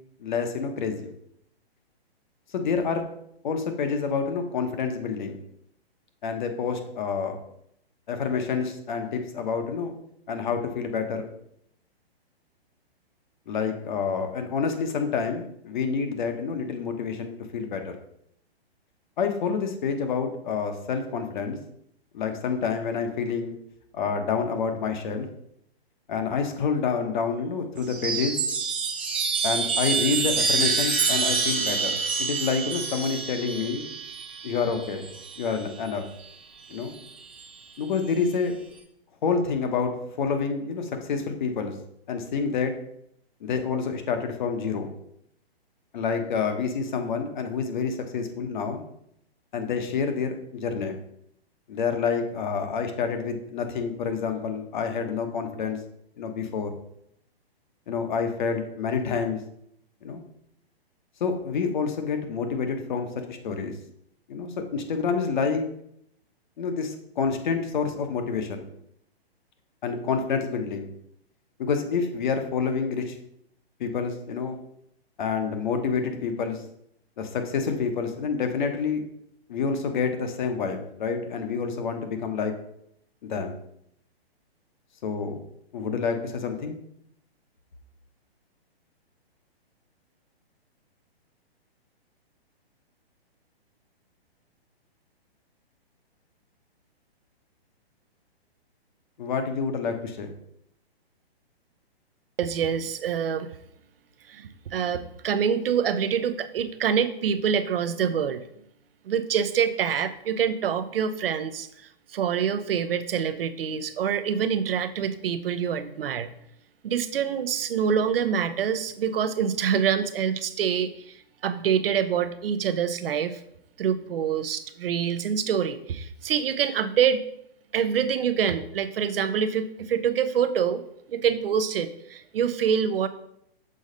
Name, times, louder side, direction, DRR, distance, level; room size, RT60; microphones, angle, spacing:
voice 1, 0.2-1.1 2.5-3.0 3.4-5.4 6.2-7.4 8.1-9.9 10.3-11.3 13.5-18.0 19.2-21.6 22.1-23.5 23.9-25.3 26.1-28.4 29.4-33.8 34.4-35.1 35.4-36.0 36.7-36.9 37.8-38.5 39.2-41.7 42.1-42.7 43.4-44.9 45.9-48.8 49.5-51.0 51.7-55.8 56.2-56.7 57.9-59.4 60.0-60.2 61.2-63.7 64.3-65.6 66.6-68.7 69.8-70.9 71.6-73.1 73.8-74.6 75.2-76.6 77.2-79.1 79.5-82.5 83.2-83.5 85.0-85.4 85.7-86.7 99.2-100.3, left 5 dB, 50° left, 6 dB, 1.2 m, -28 dB
Chime, 27.8-35.6 36.8-37.5, right 5 dB, 10° right, 0.3 m, -27 dB
voice 2, 102.4-103.5 104.3-108.4 109.0-116.3 116.8-123.4 123.8-127.2 127.7-130.8 131.1-133.1, right 7 dB, 65° right, 11 dB, 0.7 m, -26 dB
6.5 x 4.0 x 5.2 m, 0.74 s
hypercardioid pair, 160°, 31 cm